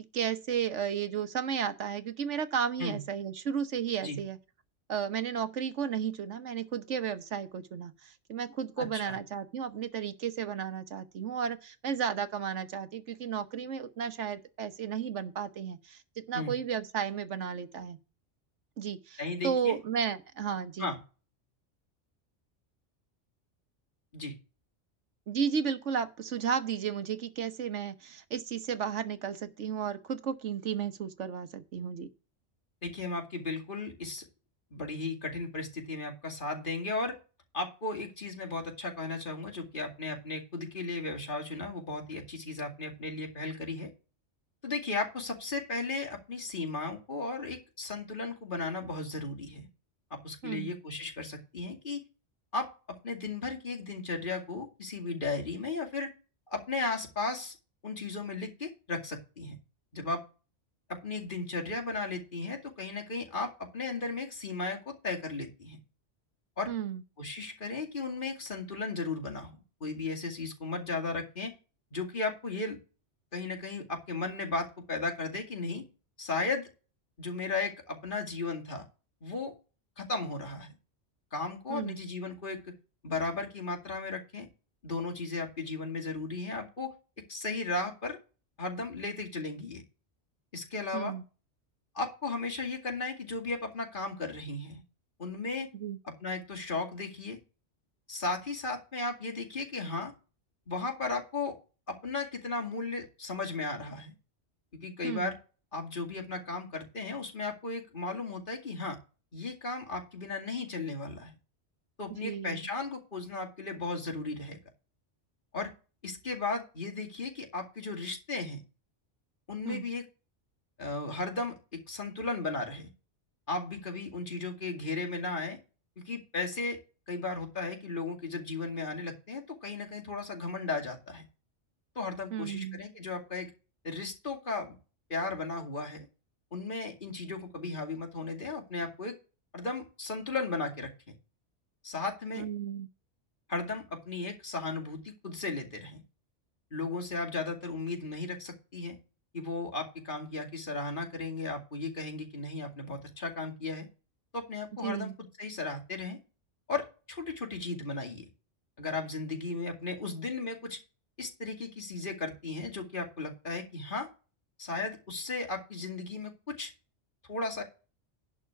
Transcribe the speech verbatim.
कैसे अ, ये जो समय आता है क्योंकि मेरा काम ही हुँ, ऐसा ही है, शुरू से ही जी। ऐसे ही है। अ, मैंने नौकरी को नहीं चुना, मैंने खुद के व्यवसाय को चुना कि मैं खुद को अच्छा। बनाना चाहती हूँ, अपने तरीके से बनाना चाहती हूँ और मैं ज़्यादा कमाना चाहती हूँ क्योंकि नौकरी में उतना शायद पैसे नहीं बन पाते हैं, जितना हुँ, कोई व्यवसाय में बना लेता है। जी, नहीं देखिए तो मैं हाँ जी। हाँ, जी। जी, जी, बिल्कुल आप सुझाव दीजिए मुझे कि कैसे मैं इस चीज़ से बाहर निकल सकती हूँ और खुद को कीमती महसूस करवा सकती हूँ? जी। देखिए, हम आपकी बिल्कुल इस बड़ी ही कठिन परिस्थिति में आपका साथ देंगे और आपको एक चीज़ मैं बहुत अच्छा कहना चाहूँगा जो कि आपने अपने खुद के लिए व्यवसाय चुना, वो बहुत ही अच्छी चीज़ आपने अपने लिए पहल करी है। तो देखिए, आपको सबसे पहले अपनी सीमाओं को और एक संतुलन को बनाना बहुत ज़रूरी है। आप उसके लिए ये हुँ, कोशिश कर सकती हैं कि आप अपने दिन भर की एक दिनचर्या को किसी भी डायरी में या फिर अपने आस-पास उन चीज़ों में लिख के रख सकती हैं। जब आप अपनी एक दिनचर्या बना लेती हैं, तो कहीं न कहीं आप अपने अंदर में एक सीमाएँ को तय कर लेती हैं और हुँ, कोशिश करें कि उनमें एक संतुलन ज़रूर बना हो। कोई भी ऐसे चीज़ को मत ज़्यादा रखें, जो कि आपको ये कहीं न कहीं आपके मन में बात को पैदा कर दे कि नहीं, शायद जो मेरा एक अपना जीवन था, वो खत्म हो रहा है। काम को और हुँ, निजी जीवन को एक बराबर की मात्रा में रखें, दोनों चीज़ें आपके जीवन में ज़रूरी हैं, आपको एक सही राह पर हरदम लेते चलेंगी ये। इसके अलावा हुँ, आपको हमेशा ये करना है कि जो भी आप अपना काम कर रही हैं, उनमें जी, अपना एक तो शौक देखिए, साथ ही साथ में आप ये देखिए कि हाँ, वहाँ पर आपको अपना कितना मूल्य समझ में आ रहा है। क्योंकि कई हुँ, बार आप जो भी अपना काम करते हैं, उसमें आपको एक मालूम होता है कि हाँ, ये काम आपके बिना नहीं चलने वाला है। तो अपनी एक जी, पहचान को खोजना आपके लिए बहुत ज़रूरी रहेगा। और इसके बाद ये देखिए कि आपके जो रिश्ते हैं, उनमें हुँ, भी एक अ, हरदम एक संतुलन बना रहे। आप भी कभी उन चीज़ों के घेरे में ना आएँ, क्योंकि पैसे कई बार होता है कि लोगों के जब जीवन में आने लगते हैं, तो कहीं न कहीं थोड़ा-सा घमंड आ जाता है। तो हरदम कोशिश हुँ, करें कि जो आपका एक रिश्तों का प्यार बना हुआ है, उनमें इन चीज़ों को कभी हावी मत होने दें, अपने आप को एक हरदम संतुलन बना के रखें। साथ में हुँ, हरदम अपनी एक सहानुभूति खुद से लेते रहें। लोगों से आप ज़्यादातर उम्मीद नहीं रख सकती हैं कि वो आपके काम की आपकी सराहना करेंगे, आपको ये कहेंगे कि नहीं आपने बहुत अच्छा काम किया है। तो अपने आप को हरदम जी, खुद से ही सराहते रहें और छोटी-छोटी जीत मनाइए। अगर आप ज़िंदगी में अपने उस दिन में कुछ इस तरीके की चीज़ें करती हैं जो कि आपको लगता है कि हाँ, शायद उससे आपकी ज़िंदगी में कुछ थोड़ा-सा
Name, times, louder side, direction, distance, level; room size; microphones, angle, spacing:
voice 1, 0.1-4.4 4.9-16.0 16.3-18.0 18.8-20.9 25.3-32.1 50.4-50.7 66.7-67.0 81.7-82.0 90.9-91.2 95.7-96.0 105.0-105.3 112.2-112.6 119.6-119.8 132.3-132.8 142.3-142.9 154.8-155.1, right 7 dB, 80° right, 1.3 m, -33 dB
voice 2, 8.8-9.2 16.3-16.5 19.2-19.8 20.8-21.0 24.1-24.3 32.8-34.2 34.7-37.2 37.5-43.9 44.6-49.7 50.2-52.0 52.5-52.7 53.0-56.1 56.5-57.6 57.8-59.5 59.9-60.2 60.9-65.8 66.6-66.7 67.2-71.5 71.9-72.8 73.3-75.9 76.2-76.7 77.2-78.8 79.2-79.5 80.0-80.7 81.3-82.6 83.0-84.5 84.8-86.9 87.3-88.2 88.6-89.8 90.5-91.1 91.9-94.8 95.2-95.7 96.0-97.4 98.1-100.1 100.7-101.6 101.9-104.1 104.7-105.4 105.7-109.0 109.3-111.3 112.0-114.6 115.5-115.7 116.0-118.6 119.5-120.0 120.8-122.9 123.5-125.6 126.1-126.8 127.1-131.2 132.0-133.5 133.8-134.8 135.1-136.1 136.5-139.2 139.5-140.9 141.8-142.5 143.5-146.0 146.7-149.0 149.3-153.9 154.3-155.1 155.4-156.2 156.7-158.2 158.8-160.8 161.2-164.1 164.6-166.7 167.3-167.6, left 3 dB, 45° left, 2.5 m, -35 dB
11.0 x 4.3 x 6.9 m
omnidirectional pair, 1.2 m